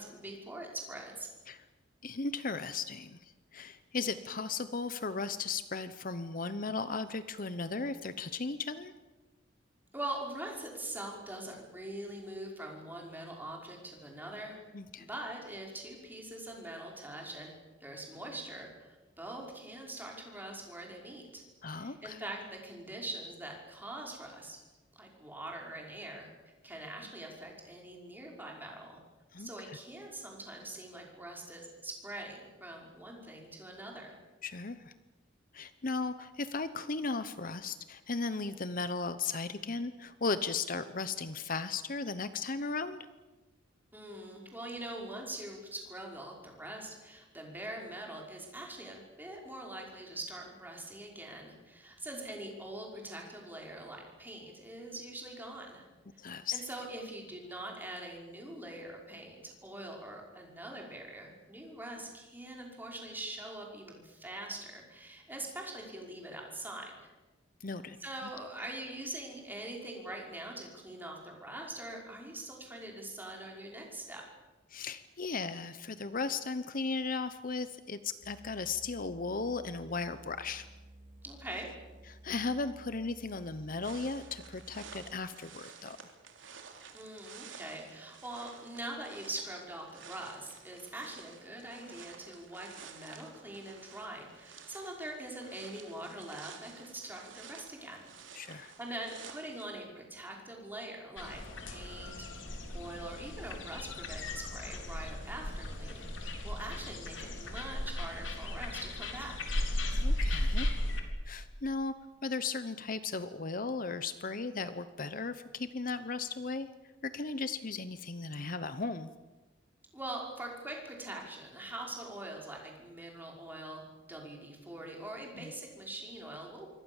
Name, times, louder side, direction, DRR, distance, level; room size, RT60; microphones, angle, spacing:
voice 1, 0.0-1.3 9.9-14.6 15.0-17.5 17.8-21.4 21.7-24.6 24.9-26.3 26.6-29.0 29.4-34.2 43.9-55.8 56.5-66.9 68.0-74.2 81.2-81.7 86.9-98.0 98.5-101.4 101.7-102.3 102.7-109.4 119.9-123.8 124.1-126.7, right 1 dB, 10° right, -1 dB, 5.6 m, -43 dB
voice 2, 2.0-8.9 14.7-15.1 21.6-22.2 29.3-29.8 34.4-34.9 35.5-43.0 56.2-56.6 67.6-68.0 68.2-68.3 74.7-80.7 82.1-86.0 98.3-98.7 109.9-110.7 111.2-111.9 112.2-116.7 117.0-119.1 125.3-125.5, left 4 dB, 45° left, 12 dB, 0.9 m, -36 dB
sound 1, 78.2-85.1, right 1 dB, 45° right, 3.8 m, -55 dB
sound 2, 83.8-99.7, right 6 dB, 90° right, 3.3 m, -52 dB
sound 3, 101.2-111.0, left 1 dB, 75° left, 3.9 m, -36 dB
27.0 x 23.5 x 7.3 m, 1.2 s
head